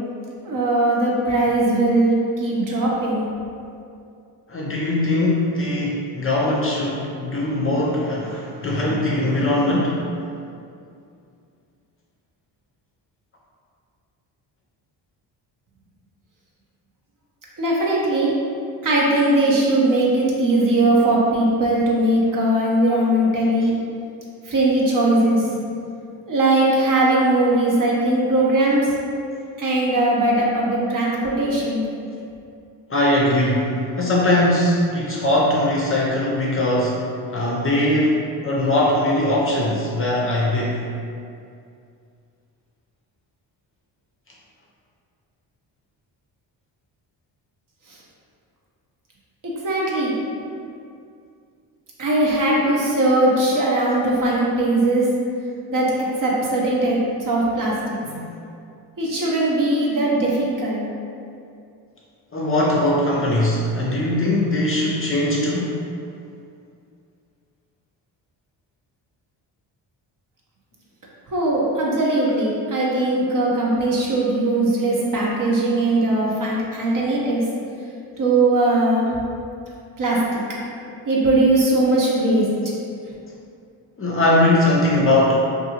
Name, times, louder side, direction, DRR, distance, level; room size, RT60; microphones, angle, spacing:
voice 1, 0.4-3.3 17.6-18.3 18.8-23.7 24.5-25.6 26.3-28.9 29.6-31.8 47.9-48.0 49.4-50.2 52.0-55.1 55.7-55.9 56.2-58.0 59.0-60.8 71.3-77.4 78.2-79.1 80.0-80.4 81.1-82.5, right 2 dB, 45° right, -4 dB, 0.7 m, -19 dB
voice 2, 4.5-10.1 32.9-40.9 58.0-58.4 62.3-65.9 84.0-85.4, left 1 dB, 30° left, -4 dB, 0.5 m, -20 dB
2.6 x 2.6 x 2.8 m, 2.4 s
cardioid pair, 80°, 45 cm